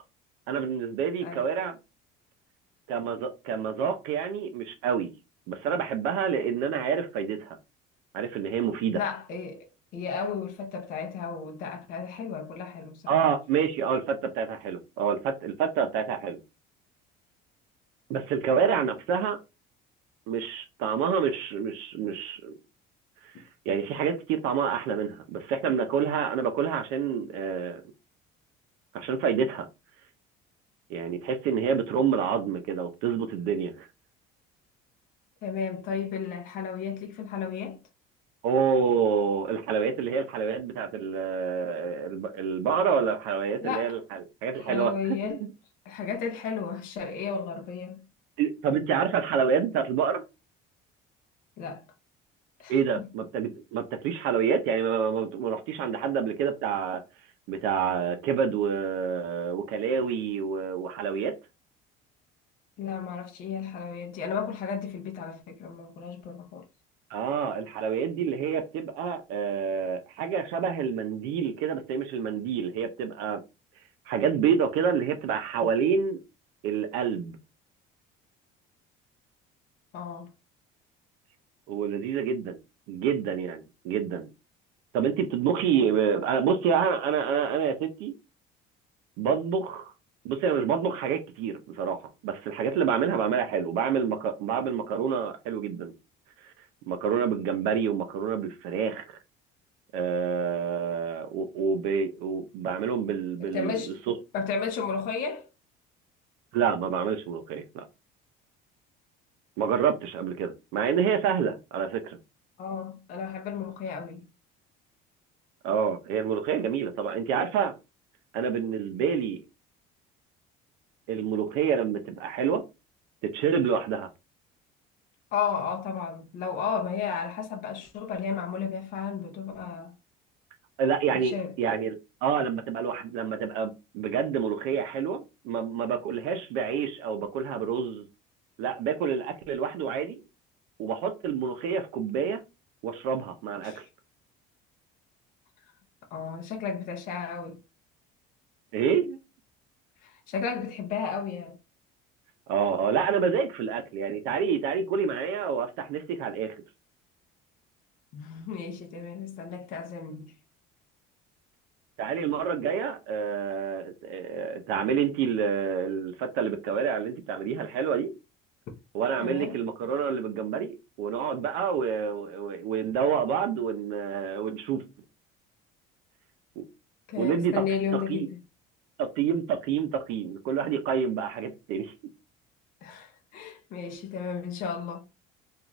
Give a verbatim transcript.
انا بالنسبه لي ايوه. الكوارع كمذاق كمذاق يعني مش قوي، بس انا بحبها لان انا عارف فايدتها، عارف ان هي مفيده. لا إيه، هي قوي، والفتة بتاعتها والدقة بتاعتها حلوة، كلها حلو بصراحة. اه ماشي، اه الفته بتاعتها حلو، اه الفت الفته بتاعتها حلو، بس الكوارع نفسها مش طعمها مش مش مش يعني في حاجات كتير طعمها احلى منها، بس احنا بناكلها، انا باكلها عشان آه عشان فايدتها، يعني تحس ان هي بترم العظم كده وبتظبط الدنيا. تمام. طيب الحلويات، ليك في الحلويات؟ اوه الحلويات اللي هي الحلويات بتاعت ال- الب- البقرة، ولا الحلويات اللي هي لا، الح- الحاجات الحلوة؟ حلويات، الحاجات الحلوة الشرقية والغربية. طب انت عارفة الحلويات بتاعت البقرة؟ لا. ايه ده، ما بتاك- ما بتاكليش حلويات يعني؟ ما, ما, ما رحتيش عند حد قبل كده بتاع بتاع كبد و... وكلاوي و... وحلويات؟ لا، ما اعرفش ايه هي الحلويات دي. انا باكل الحاجات دي في البيت على فكرة، ما باكلهاش بره خالص. اه الحلويات دي اللي هي بتبقى آه حاجة شبه المنديل كده، بس هي مش المنديل، هي بتبقى حاجات بيضة كده اللي هي بتبقى حوالين القلب، اه. ولذيذة جدا جدا يعني جدا. طب انت بتطبخي؟ انا بصي، انا انا انا انا يا ستي بطبخ. بصي انا مش بطبخ حاجات كتير بصراحة، بس الحاجات اللي بعملها بعملها حلو. بعمل مك... بعمل مكرونة حلو جدا، مكرونة بالجمبري ومكرونة بالفراخ، آه و- وب... وبعملهم بال... ما بتعملش بالصوص. ما بتعملش ملوخية؟ لا ما بعملش ملوخية، لا ما جربتش قبل كده، مع ان هي سهلة على فكرة. اه، انا بحب الملوخية قوي. اه هي الملوخية جميلة طبعا، انت عارفة انا بالنسبة لي الملوخية لما تبقى حلوة تتشرب لوحدها. اه اه طبعا، لو اه ما هي على حسب بقى الشوربة اللي هي معمولة بيها فعلا بتبقى لا يعني تتشرب. يعني اه لما تبقى لوحد، لما تبقى بجد ملوخية حلوة، ما, ما باكلهاش بعيش او باكلها برز، لا باكل الاكل لوحده عادي، وبحط الملوخية في كوباية واشربها مع الاكل. اه، شكلك بتعشقها قوي. ايه؟ شكلك بتحبها قوي يعني. اه آه، لا انا بذاك في الاكل يعني، تعالي تعالي كلي معايا وافتح نفسك على الاخر. ماشي تمام، استناك تعزمني. تعالي المرة الجاية آه آه تعملي انت ال- الفتة اللي بالكوارع اللي انت بتعمليها الحلوة دي، وانا اعمل لك تمام. المكرونه اللي بالجمبري، ونقعد بقى و... و... وندوق بعض ون... ونشوف، اوكي، وندي مستنية تقييم اليوم ده تقييم جدا. تقييم تقييم تقييم كل واحد يقيم بقى حاجات التاني. ماشي تمام ان شاء الله.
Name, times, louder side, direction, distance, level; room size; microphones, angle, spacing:
voice 1, 0.5-1.8 2.9-5.1 5.5-7.6 8.1-9.0 13.1-16.4 18.1-19.4 20.3-22.5 23.7-27.8 28.9-29.7 30.9-33.9 38.4-45.5 48.4-50.2 52.7-57.0 57.5-61.3 67.1-73.4 74.1-76.2 76.6-77.4 81.7-82.6 82.9-84.3 84.9-88.1 89.2-89.8 90.2-92.0 92.2-95.9 96.9-99.1 99.9-104.1 106.5-107.8 109.6-112.2 115.6-117.7 118.3-119.4 121.1-122.6 123.2-124.1 130.8-138.1 138.6-140.2 140.8-142.4 142.8-143.9 148.7-149.2 152.5-156.6 162.0-168.1 168.9-174.8 176.6-176.7 177.2-177.6 177.9-178.3 179.0-181.9, right 7 dB, 85° right, 0.5 m, -28 dB
voice 2, 8.9-13.1 35.4-37.8 43.6-44.0 44.6-45.4 45.9-48.1 51.6-51.8 52.6-53.0 62.8-66.6 79.9-80.3 103.4-103.9 104.3-105.4 112.6-114.2 125.3-129.9 131.2-131.5 143.6-143.8 146.1-147.6 150.0-151.6 158.1-160.3 169.2-169.6 177.1-178.4 182.8-185.0, left 6 dB, 50° left, 0.6 m, -33 dB
2.5 x 2.4 x 3.0 m
cardioid pair, 180°, 18 cm